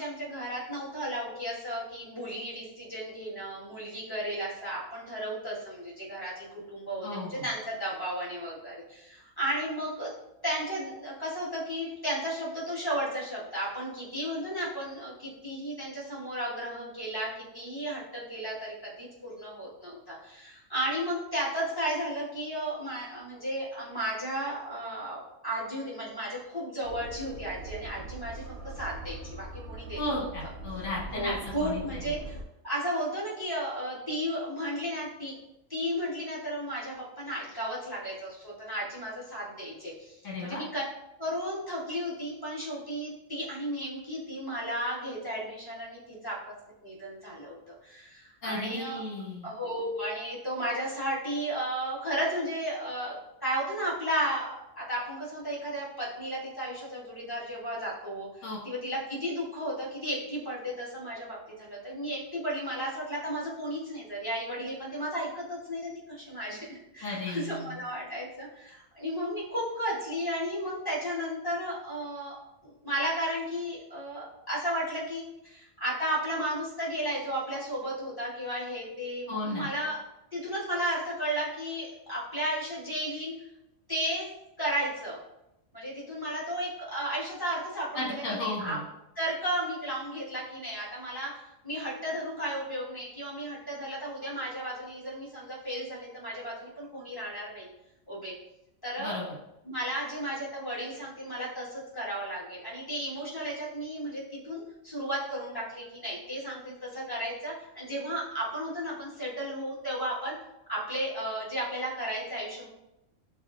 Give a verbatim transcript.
आमच्या घरात नव्हतं अलाउड, की असं की मुलीने डिसिजन घेणं, मुलगी करेल असं आपण ठरवू असं म्हणजे जे घरातले कुटुंब होते हो, म्हणजे हो. त्यांच्या दबावाने वगैरे. आणि मग त्यांच्या कसं होतं, की त्यांचा शब्द तो शेवटचा शब्द. आपण कितीही म्हणतो ना, आपण अ, कितीही त्यांच्या समोर आग्रह केला, कितीही हट्ट केला, तरी कधीच पूर्ण होत नव्हता. आणि मग त्यातच काय झालं, की अ, मा अ, म्हणजे अ, माझ्या अ, आजी होती म्हणजे माझ्या खूप जवळची होती आजी आणि आजी माझी फक्त साथ द्यायची, बाकी कोणी देत हो का? नव्हतं. हो, राहतं ना हो, असं खूप कोणीतरी. म्हणजे असं बोलतो ना, की अ, अ, ती म्हटली ना, ती ती म्हटली ना, तर माझ्या पप्पांना ऐकावंच लागायचं. स्वतःला आजी माझा साथ द्यायचे. अरे म्हणजे वाह! मी करून थकली होती, पण शेवटी ती आणि नेमकी ती मला घ्यायचं ॲडमिशन आणि तिचं अकस्मात निधन झालं होतं. आणि अरे! अ, हो आणि तो माझ्यासाठी अ, खरंच म्हणजे अ, काय होतं ना आपला आता आपण कसं म्हणतो एखाद्या पत्नीला तिचा आयुष्याचा जोडीदार जेव्हा जातो, हो, तेव्हा तिला किती दुःख होतं, किती एकटी पडते, तसं माझ्या बाबतीत झालं होतं. मी एकटी पडली. मला असं वाटलं आता माझं कोणीच नाही. जरी आई-वडील आहे, पण ते माझं ऐकतच नाही, तर ते कसे माझे? अरे! असं मला वाटायचं. आणि मग मी खूप खचली आणि मग त्याच्यानंतर अ, मला कारण की अ, असं वाटलं की आता आपला माणूस तर गेलाय, जो आपल्या सोबत होता किंवा हे ते. हो मग ना. मला तिथूनच मला अर्थ कळला की आपल्या आयुष्यात जे येईल तेच करायचं. म्हणजे तिथून मला तो एक अ, आयुष्याचा अर्थ सापडून गेला, अर्थ. की नाही हो, आप हो. तर्क मी लावून घेतला, की नाही आता मला मी हट्ट धरून काय उपयोग नाही किंवा मी हट्ट धरला तर उद्या माझ्या बाजूने जर मी समजा फेल झाले, तर माझ्या बाजूने पण कोणी राहणार नाही उभे. तर अ, बरोबर. मला जे माझे आता वडील सांगतील मला तसंच करावं लागेल आणि ते इमोशनल ह्याच्यात मी म्हणजे तिथून सुरुवात करून टाकली, की नाही ते सांगतील तसं करायचं आणि जेव्हा आपण होतो ना, आपण सेटल होऊ तेव्हा आपण आपले अ, जे आपल्याला करायचं आयुष्य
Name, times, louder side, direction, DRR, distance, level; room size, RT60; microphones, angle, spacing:
voice 1, 0.0-10.1 10.4-28.4 28.7-30.3 31.1-32.3 32.6-35.3 35.7-40.8 41.2-46.5 46.8-49.0 49.4-72.4 72.6-80.0 80.3-83.3 83.9-84.3 84.6-85.2 85.7-88.8 89.1-97.7 98.1-98.4 98.8-99.3 99.6-110.3 110.7-112.7, equal, 15° left, -10 dB, 1.6 m, -34 dB
voice 2, 7.0-7.5 30.0-31.8 40.2-40.6 48.4-49.5 58.4-58.6 67.0-67.8 79.3-79.7 87.9-88.8 99.0-99.2, left 2 dB, 70° left, -4 dB, 1.6 m, -34 dB
sound 1, 26.8-32.4, right 2 dB, 70° right, 0.5 m, -42 dB
6.7 x 2.5 x 2.5 m, 0.86 s
omnidirectional pair, 1.4 m